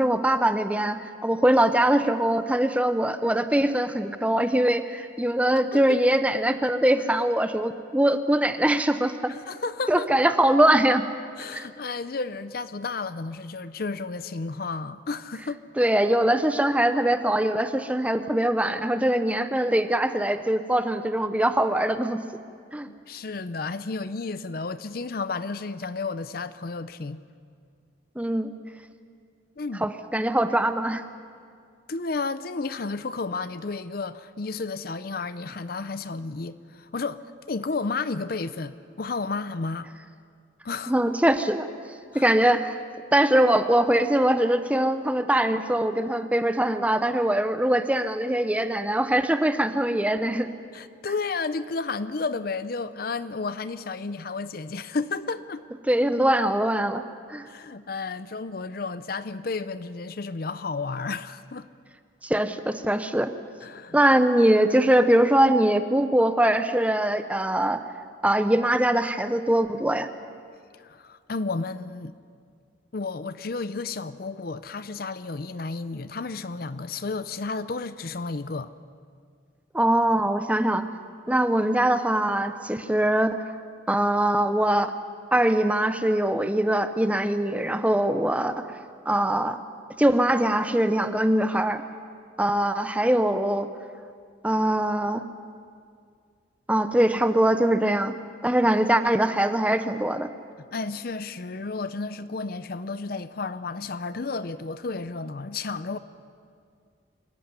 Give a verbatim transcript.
我爸爸那边，我回老家的时候，他就说我我的辈分很高，因为有的就是爷爷奶奶可能得喊我什么姑姑奶奶什么的，就感觉好乱呀。哎，就是家族大了，可能是就是就是这么个情况。对，有的是生孩子特别早，有的是生孩子特别晚，然后这个年份累加起来，就造成这种比较好玩的东西。是的，还挺有意思的，我就经常把这个事情讲给我的其他朋友听。嗯，好，嗯。感觉好抓马。对啊，这你喊得出口吗？你对一个一岁的小婴儿，你喊他喊小姨，我说你跟我妈一个辈分，我喊我妈喊妈。嗯，确实，就感觉，但是我我回去，我只是听他们大人说，我跟他们辈分差很大，但是我如如果见到那些爷爷奶奶，我还是会喊他们爷爷奶奶。对呀、就各喊各的呗，就啊，我喊你小姨，你喊我姐姐。对，乱了乱了。哎，中国这种家庭辈分之间确实比较好玩儿。确实确实。那你就是比如说你姑姑或者是呃呃姨妈家的孩子多不多呀？哎，我们我我只有一个小姑姑，她是家里有一男一女，他们是生了两个，所有其他的都是只生了一个。哦，我想想，那我们家的话，其实，呃，我二姨妈是有一个一男一女，然后我呃舅妈家是两个女孩儿，呃，还有呃啊，对，差不多就是这样。但是感觉家里的孩子还是挺多的。哎，确实，如果真的是过年全部都聚在一块儿的话，那小孩儿特别多，特别热闹，抢着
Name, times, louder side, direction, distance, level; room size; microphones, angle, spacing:
voice 1, 0.0-9.3 9.9-11.0 11.5-11.6 15.8-22.2 22.7-22.9 28.2-28.5 29.8-31.0 40.9-41.7 42.1-42.8 43.1-50.5 55.9-57.0 57.3-57.5 62.2-63.3 63.9-67.8 68.2-70.1 79.7-80.9 81.3-83.5 83.9-84.9 85.3-88.7 89.1-89.6 90.0-91.8 92.4-93.7 94.4-95.2 96.7-98.2 98.4-100.3, right 1 dB, 5° right, 0.8 m, -22 dB
voice 2, 9.3-10.1 11.4-15.6 22.9-27.2 29.6-29.9 31.9-39.9 40.6-40.9 42.1-42.3 50.7-55.6 57.5-61.7 63.6-64.0 70.8-72.1 72.9-78.7 100.7-106.0, left 4 dB, 50° left, 0.6 m, -32 dB
25.0 x 14.5 x 9.7 m
head